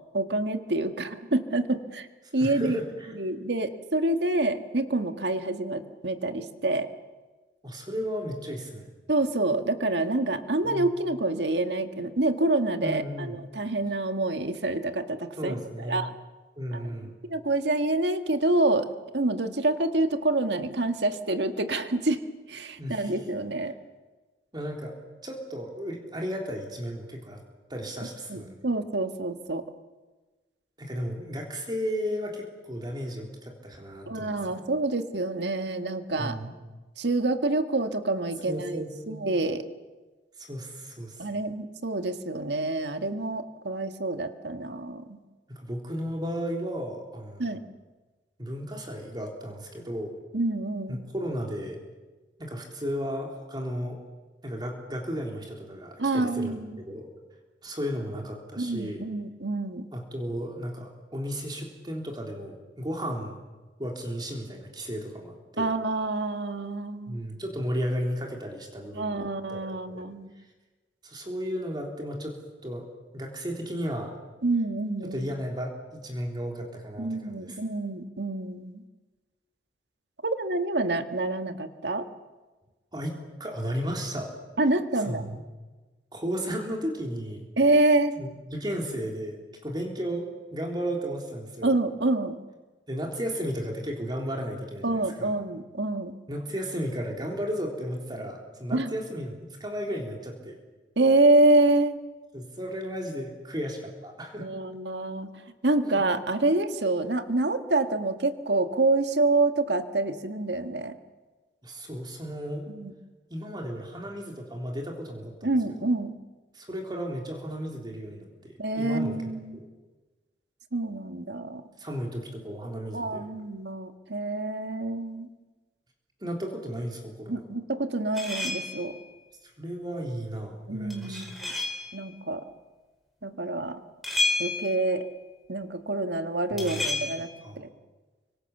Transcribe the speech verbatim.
おかげっていうか家ででそれで猫も飼い始めたりして、あ、それはめっちゃいいっすね。そうそう、だからなんかあんまり大きな声じゃ言えないけどね、コロナであの大変な思いされた方たくさんいるから、うん、あの大きな声じゃ言えないけど、でもどちらかというとコロナに感謝してるって感じなんですよね。まあなんかちょっとありがたい一面も結構あったりしたしする。そうそうそうそう。なんかでも学生は結構ダメージ大きかったかなと思うんですよ。ああ、そうですよね。なんか、修学旅行とかも行けないし、そうそうそう。あれ、そうですよね。あれもかわいそうだったな。なんか僕の場合は、あの、はい、文化祭があったんですけど、うんうん、コロナで、なんか普通は他の、なんか学学外の人とかが来たりするんですけど、そういうのもなかったし、うんうんうん、あと、なんかお店出店とかでもご飯は禁止みたいな規制とかもあって、あ、うん、ちょっと盛り上がりにかけたりした部分もあったので、そそういうのがあって、まあ、ちょっと学生的にはちょっと嫌な一面が多かったかなって感じです。コロナにはな、ならなかった？あ、一回、あ、なりました。あ、なったんだ。高さんの時に、えー、受験生で結構勉強頑張ろうと思ってたんですよ。うんうん、で夏休みとかって結構頑張らないといけないじゃないですか。うんうんうん、夏休みから頑張るぞって思ってたら、その夏休みのつかまえぐらいになっちゃって。えー、それマジで悔しかった。なんかあれでしょう、な、治った後も結構後遺症とかあったりするんだよね。そう、その、うん、今まで俺鼻水とかあんま出たことなかったんですけど、うんうん、それからめっちゃ鼻水出るようになって、えー、今も結構そうなんだ。寒い時とかは鼻水出る。へえ。なったことないんですか、これ。なったことないんですよ。それはいいな、羨ましい。なんか、だから余計なんかコロナの悪い思い出がなくて。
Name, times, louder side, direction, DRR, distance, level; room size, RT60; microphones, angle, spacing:
voice 1, 0.1-2.1 2.3-2.8 3.2-6.9 9.1-15.6 15.9-16.1 16.7-18.9 19.1-22.2 22.5-23.7 28.3-29.6 34.1-36.4 37.0-39.6 41.2-45.2 47.4-47.6 50.3-51.0 56.0-56.8 58.6-59.9 65.6-67.2 68.9-70.3 74.4-75.3 77.0-78.8 80.2-82.1 84.6-85.3 87.6-88.2 91.6-92.4 94.8-96.1 98.7-98.9 101.0-102.0 104.4-105.3 105.6-111.0 112.7-112.9 115.4-116.1 118.6-119.6 120.7-121.6 122.9-125.3 127.3-128.9 130.7-131.5 131.9-132.4 133.2-133.8 134.4-135.1 135.5-137.3 137.6-137.7, right 2 dB, 80° right, 7 dB, 1.7 m, -27 dB
voice 2, 2.4-3.2 7.6-8.9 10.6-10.9 12.8-13.4 15.4-16.1 16.6-17.1 22.8-23.2 24.5-24.9 25.2-27.4 27.7-28.6 30.8-34.6 36.2-36.5 38.5-39.3 40.4-41.3 45.5-47.6 48.4-50.1 50.9-51.8 52.4-54.0 54.4-57.1 57.6-59.0 59.9-63.4 63.8-65.7 67.1-70.4 71.0-72.4 72.6-72.8 73.1-74.1 75.0-77.6 82.9-84.3 85.1-85.4 86.1-87.5 88.2-91.7 92.9-95.4 96.3-100.6 102.3-104.5 111.6-112.6 113.3-115.5 116.5-119.7 121.8-123.3 126.2-127.5 129.4-131.3 136.5-136.8 137.4-137.6, equal, 25° right, 0 dB, 3.6 m, -34 dB
sound 1, 128.1-128.9 130.9-132.0 134.0-134.9 136.6-137.2, left 2 dB, ahead, 5.2 m, -30 dB
30.0 x 25.0 x 7.2 m, 1.2 s
head